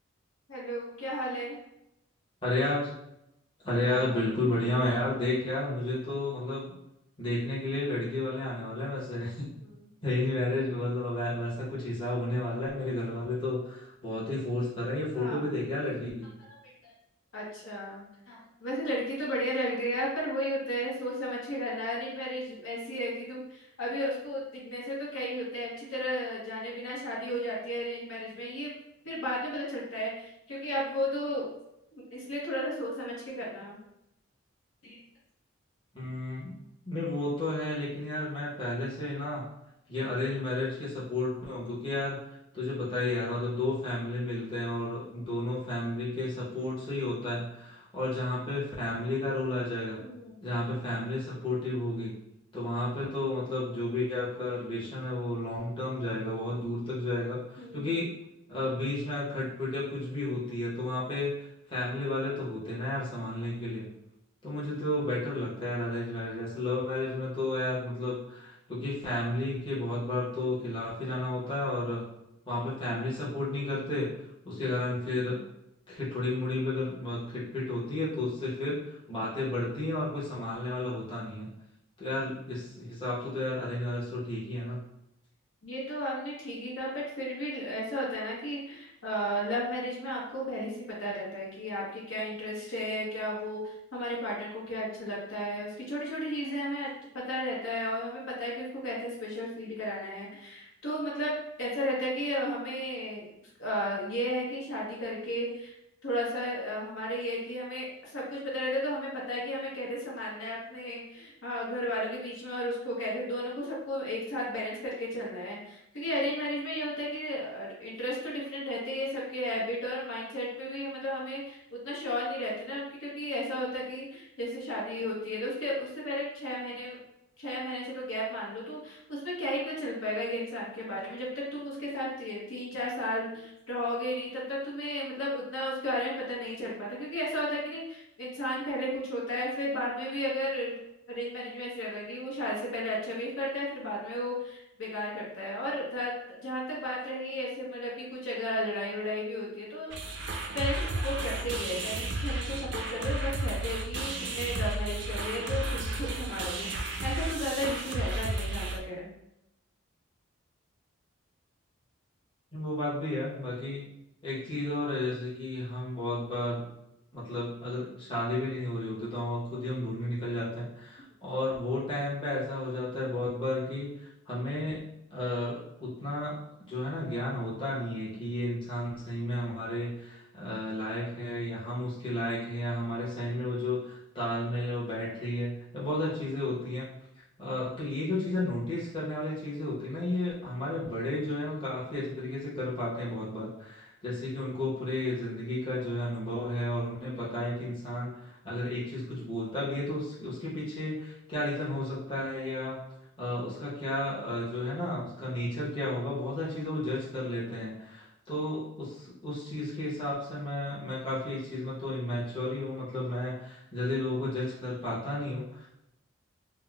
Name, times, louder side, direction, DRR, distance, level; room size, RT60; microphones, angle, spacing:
voice 1, 0.5-1.6 3.8-4.1 15.1-15.5 16.4-16.9 17.3-28.7 29.0-31.5 31.9-33.8 34.8-35.0 50.0-50.4 57.6-57.9 85.6-96.9 97.1-101.3 101.6-105.7 106.0-127.0 127.4-140.8 141.1-146.1 146.4-149.9 150.5-159.1 197.0-197.4, equal, 70° left, -4 dB, 0.8 m, -34 dB
voice 2, 2.4-2.9 3.6-6.7 7.2-9.6 10.0-16.3 35.9-36.5 36.9-39.5 39.9-42.2 42.5-50.0 50.4-52.2 52.5-58.1 58.5-63.9 64.4-72.1 72.5-75.4 75.9-81.5 82.0-84.8 162.5-163.8 164.2-166.7 167.1-174.8 175.1-176.3 176.7-186.9 187.4-202.8 203.2-215.7, left 1 dB, 25° left, -8 dB, 0.9 m, -32 dB
sound 1, 149.9-158.8, right 2 dB, 55° right, 0.4 m, -33 dB
4.1 x 2.0 x 2.3 m, 0.83 s
head